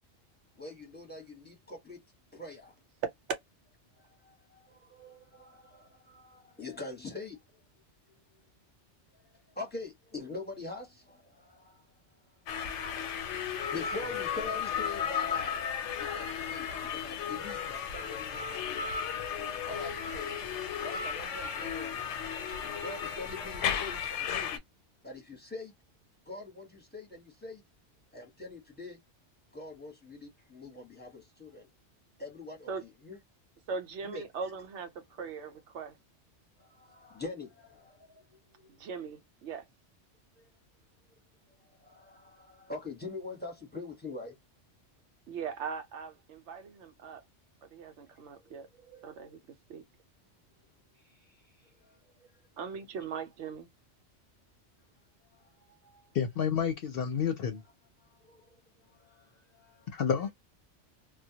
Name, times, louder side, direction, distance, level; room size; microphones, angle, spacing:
voice 1, 0.6-2.0 2.3-2.8 4.0-7.4 9.1-12.2 13.7-15.7 16.0-19.1 19.6-20.4 20.8-22.0 22.6-24.6 25.0-25.7 26.3-27.6 28.1-29.0 29.5-31.7 32.2-33.2 34.0-34.2 36.6-38.7 40.4-40.5 41.6-44.4 48.4-49.2 50.9-52.3 55.3-56.1 58.0-60.0, left 3 dB, 10° left, 0.8 m, -45 dB
sound 1, 12.5-24.6, left 7 dB, 85° left, 0.9 m, -34 dB
voice 2, 33.7-36.0 38.8-39.7 45.3-47.2 47.6-48.7 49.0-49.4 49.7-49.8 52.6-53.7, right 5 dB, 75° right, 0.9 m, -40 dB
voice 3, 56.1-57.6 59.9-60.3, left 7 dB, 60° left, 0.7 m, -29 dB
2.2 x 2.1 x 2.7 m
omnidirectional pair, 1.2 m